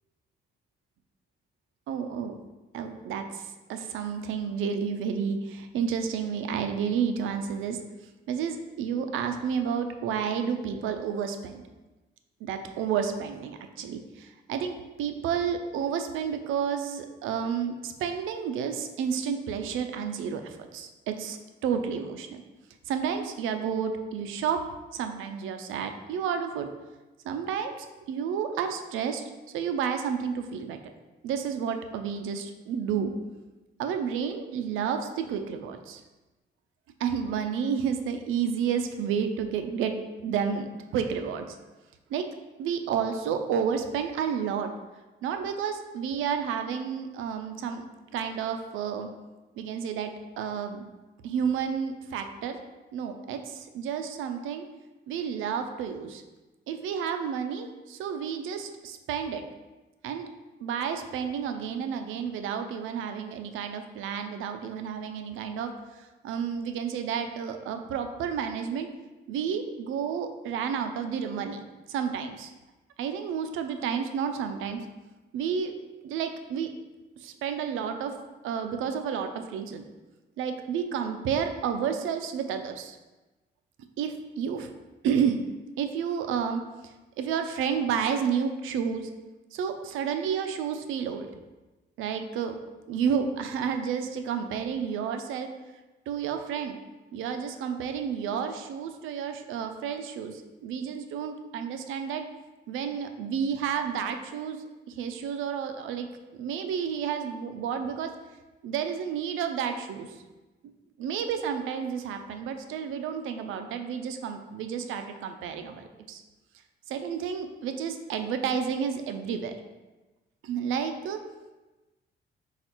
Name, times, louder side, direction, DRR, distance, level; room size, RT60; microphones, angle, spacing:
voice 1, 1.9-2.3 2.7-7.8 8.3-11.6 12.4-21.4 21.6-22.4 22.9-24.6 24.9-26.7 27.2-29.2 29.5-30.8 31.2-33.1 33.8-36.0 37.0-39.9 40.2-40.7 40.9-41.4 42.1-42.2 42.6-44.7 45.2-47.8 48.1-49.1 49.6-50.9 51.2-52.6 52.9-54.6 55.1-56.2 56.7-59.4 60.0-60.3 60.6-65.7 66.2-68.9 69.3-72.5 73.0-74.8 75.3-75.7 76.0-76.7 77.2-78.1 78.4-79.8 80.4-83.0 84.0-84.7 85.0-85.4 85.8-86.6 87.2-89.1 89.5-91.3 92.0-92.5 92.9-95.5 96.1-96.8 97.1-102.2 102.7-106.1 106.3-108.1 108.6-110.1 111.0-116.2 116.9-119.5 120.4-121.2, right 7 dB, 85° right, 7 dB, 0.4 m, -31 dB
4.2 x 2.4 x 4.3 m, 1.2 s
cardioid pair, 90°, 20 cm